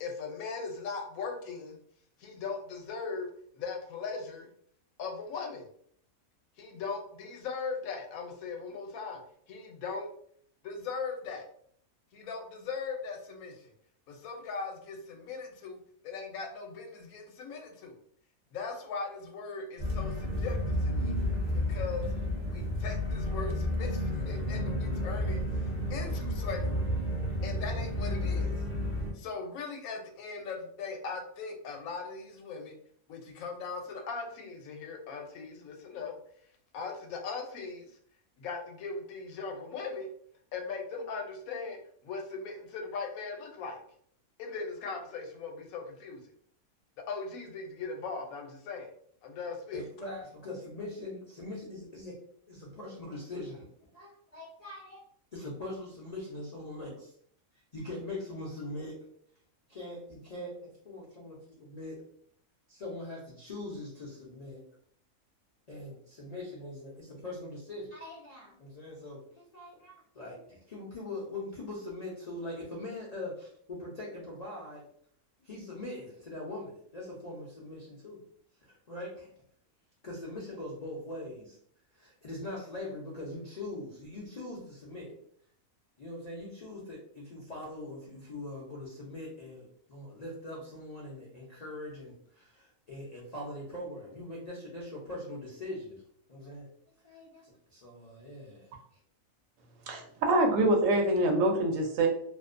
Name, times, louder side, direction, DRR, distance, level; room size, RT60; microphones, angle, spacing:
voice 1, 0.0-1.8 2.2-3.3 3.6-4.5 5.0-5.6 6.6-9.2 9.5-10.1 10.6-11.4 12.1-13.6 14.1-17.9 18.5-21.2 21.5-22.1 22.5-25.4 25.9-26.9 27.4-28.5 29.1-32.8 33.1-36.1 36.7-37.9 38.4-40.1 40.5-43.8 44.4-46.2 47.1-48.9 49.2-49.8, left 4 dB, 80° left, 3 dB, 1.0 m, -39 dB
sound 1, 19.8-29.1, left 1 dB, 50° right, 0.5 m, -31 dB
voice 2, 49.7-52.1 52.5-53.6 53.9-55.0 55.3-57.1 57.7-59.0 59.7-62.0 62.7-64.6 65.7-74.8 75.4-78.2 78.6-79.3 80.0-81.6 81.9-85.1 86.0-96.0 96.3-96.7 97.0-98.7, left 1 dB, 60° left, -4 dB, 0.4 m, -42 dB
voice 3, 99.9-102.1, right 1 dB, 75° right, 2 dB, 0.9 m, -25 dB
2.6 x 2.1 x 2.4 m, 0.63 s
omnidirectional pair, 1.5 m